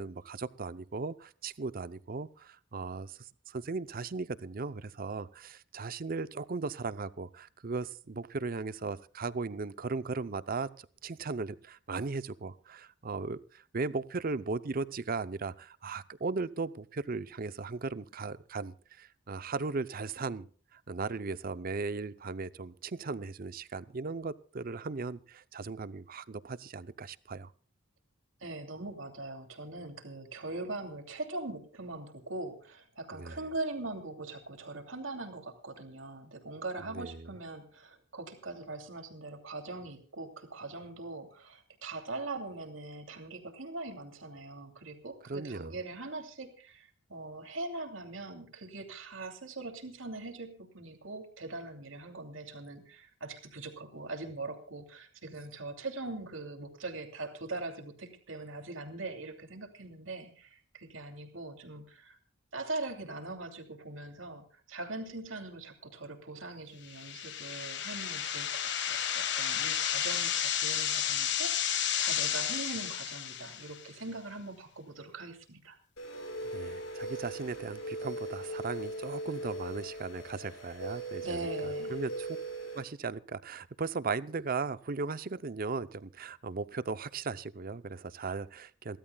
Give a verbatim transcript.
뭐 가족도 아니고 친구도 아니고 어 스 선생님 자신이거든요. 그래서 자신을 조금 더 사랑하고 그것 목표를 향해서 가고 있는 걸음걸음마다 좀 칭찬을 많이 해 주고 어 왜 목표를 못 이뤘지가 아니라 '아 그 오늘도 목표를 향해서 한 걸음 가 간 아 하루를 잘 산 나를 위해서 매일 밤에 좀 칭찬을 해 주는 시간' 이런 것들을 하면 자존감이 확 높아지지 않을까 싶어요. 네. 너무 맞아요. 저는 그 결과물 최종 목표만 보고 약간 큰 네. 그림만 보고 자꾸 저를 판단한 것 같거든요. 근데 뭔가를 하고 네. 싶으면 거기까지 말씀하신 대로 과정이 있고 그 과정도 다 잘라 보면은 단계가 굉장히 많잖아요. 그리고 그 그럼요. 단계를 하나씩 어 해 나가면 그게 다 스스로 칭찬을 해줄 부분이고 대단한 일을 한 건데 저는 아직도 부족하고 아직 멀었고 지금 저 최종 그 목적에 다 도달하지 못했기 때문에 '아직 안 돼.' 이렇게 생각했는데 그게 아니고 좀 짜잘하게 나눠 가지고 보면서 작은 칭찬으로 자꾸 저를 보상해 주는 연습을 하면 좋을 것 같아요. 약간 '이 과정이 다 좋은 과정이고 다 내가 해내는 과정이다.' 이렇게 생각을 한번 바꿔 보도록 하겠습니다. 네. 자기 자신에 대한 비판보다 사랑이 조금 더 많은 시간을 가져봐야 되지 않을까. 네. 그러면 충분하시지 않을까. 벌써 마인드가 훌륭하시거든요. 좀 어 목표도 확실하시고요. 그래서 잘 그냥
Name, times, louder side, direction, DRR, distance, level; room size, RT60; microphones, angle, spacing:
voice 1, 0.0-20.5 20.7-27.5 33.2-33.4 36.9-37.3 45.3-45.8 76.5-81.5 81.9-82.4 82.7-89.0, right 4 dB, 45° right, 15 dB, 0.6 m, -37 dB
voice 2, 28.4-62.2 62.5-75.8 81.2-82.0, right 2 dB, 70° right, 4 dB, 2.8 m, -41 dB
sound 1, 66.9-73.8, left 9 dB, 60° left, 1.5 m, -32 dB
sound 2, 76.0-82.8, right 1 dB, 85° left, 6.0 m, -39 dB
28.5 x 12.5 x 2.3 m, 0.41 s
head